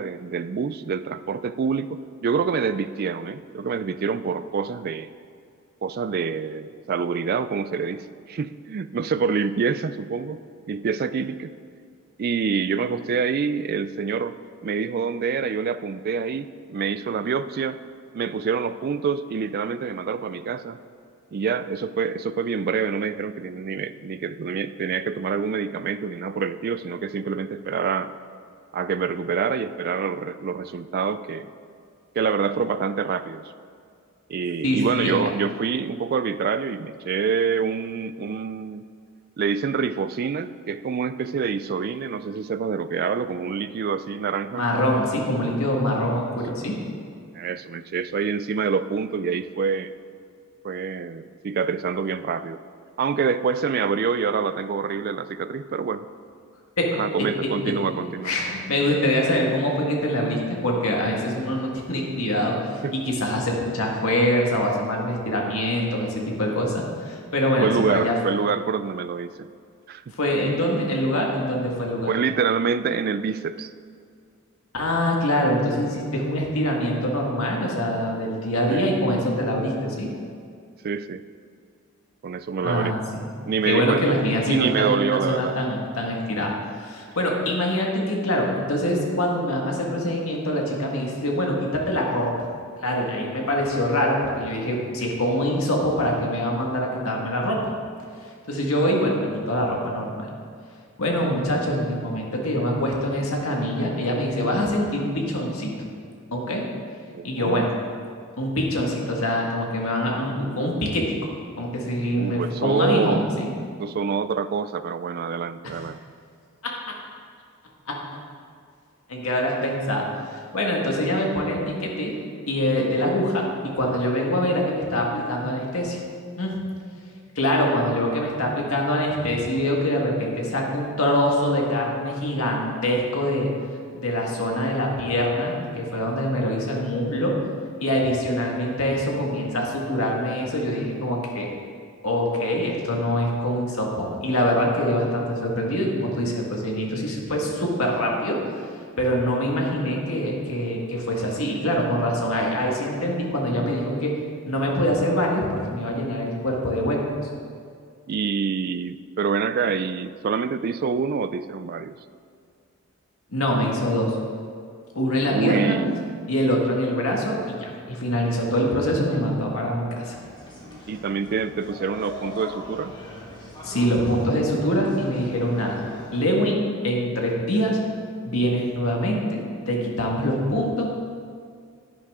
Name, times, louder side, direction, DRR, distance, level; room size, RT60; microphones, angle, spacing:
voice 1, 0.0-5.1 5.8-10.4 10.7-11.5 12.2-14.4 14.6-17.8 18.1-20.8 21.3-28.1 28.7-31.5 32.2-33.4 34.3-38.8 39.4-44.7 47.4-49.9 50.6-52.6 53.0-56.0 56.9-58.3 62.8-63.1 67.6-69.5 69.9-70.0 72.1-73.7 78.7-78.8 80.8-81.2 82.2-83.0 83.5-84.2 84.5-85.5 86.4-86.6 87.4-87.5 107.1-107.7 112.1-113.3 113.8-116.0 158.1-162.0 165.3-166.3 170.9-172.9, right 6 dB, 45° right, 13 dB, 0.3 m, -26 dB
voice 2, 34.6-35.1 44.5-46.7 56.8-56.9 57.6-68.2 70.2-72.1 74.7-80.1 82.6-83.3 83.7-86.5 86.8-92.3 92.8-97.6 98.5-100.3 101.0-105.7 106.3-106.6 107.2-107.7 108.4-111.2 111.6-113.5 115.6-115.8 116.6-116.9 117.9-118.0 119.1-122.2 122.5-126.0 126.4-126.6 127.4-133.5 133.9-137.4 137.8-141.5 142.0-148.4 149.0-154.1 154.5-157.0 163.3-164.1 164.9-165.8 166.3-170.2 173.6-175.8 176.1-177.8 178.2-180.9, equal, 80° left, 0 dB, 1.7 m, -24 dB
sound 1, 170.1-176.3, left 1 dB, 20° left, 1.8 m, -40 dB
11.0 x 10.0 x 3.7 m, 2.2 s
head